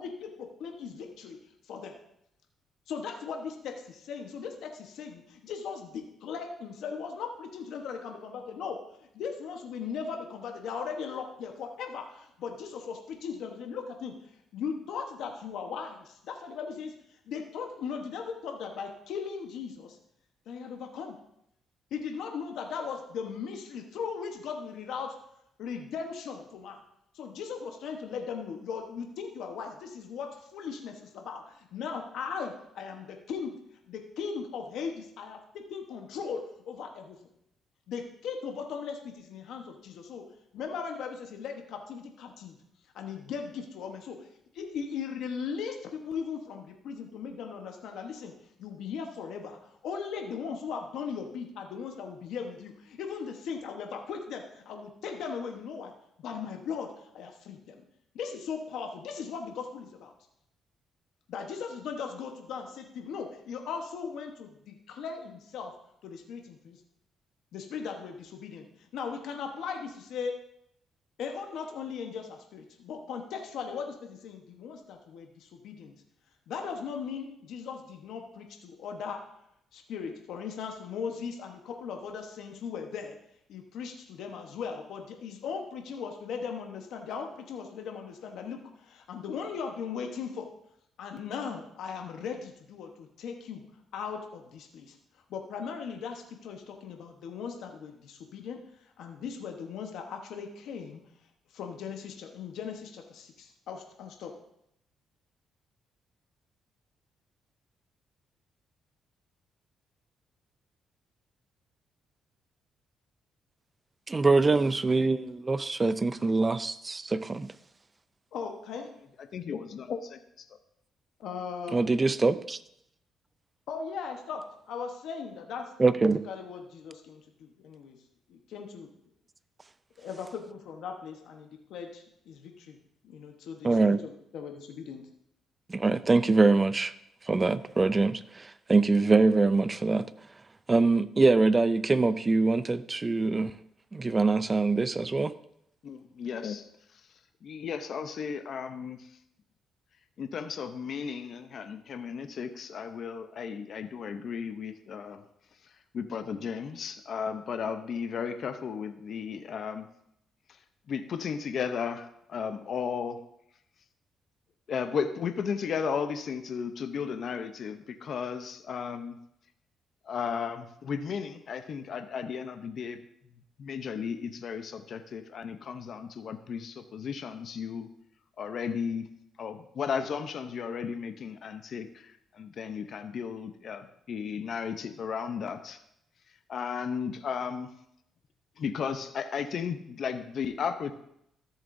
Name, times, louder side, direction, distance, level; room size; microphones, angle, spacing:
voice 1, 0.0-1.4 1.7-1.9 2.9-8.8 9.1-14.2 14.5-16.9 17.3-20.0 20.5-21.2 21.9-25.2 25.6-26.8 27.1-33.6 33.8-37.2 37.9-40.2 40.5-42.6 42.9-44.3 44.5-48.3 48.6-55.9 56.2-57.8 58.1-60.1 61.3-65.7 66.0-66.8 67.5-70.4 71.2-75.9 76.5-79.2 79.7-83.2 83.5-90.5 91.0-93.6 93.9-95.0 95.3-101.0 101.5-104.3 118.3-118.9 121.2-122.1 123.7-124.4 124.7-125.7 126.0-128.0 128.3-128.9 130.0-132.8 133.0-135.0, left 6 dB, 80° left, 1.1 m, -38 dB
voice 2, 114.1-117.5 121.7-122.6 125.8-126.2 133.6-134.0 135.7-136.9 137.3-140.1 140.7-143.6 143.9-145.3, right 3 dB, 25° right, 0.5 m, -24 dB
voice 3, 119.3-120.6 145.8-147.0 147.4-149.1 150.2-155.2 155.6-159.9 160.9-163.2 164.7-169.2 170.0-173.0 173.6-177.9 178.4-179.1 179.4-185.8 186.5-187.7 188.6-190.9, left 6 dB, 60° left, 0.7 m, -35 dB
13.5 x 7.1 x 2.6 m
cardioid pair, 90°, 0 cm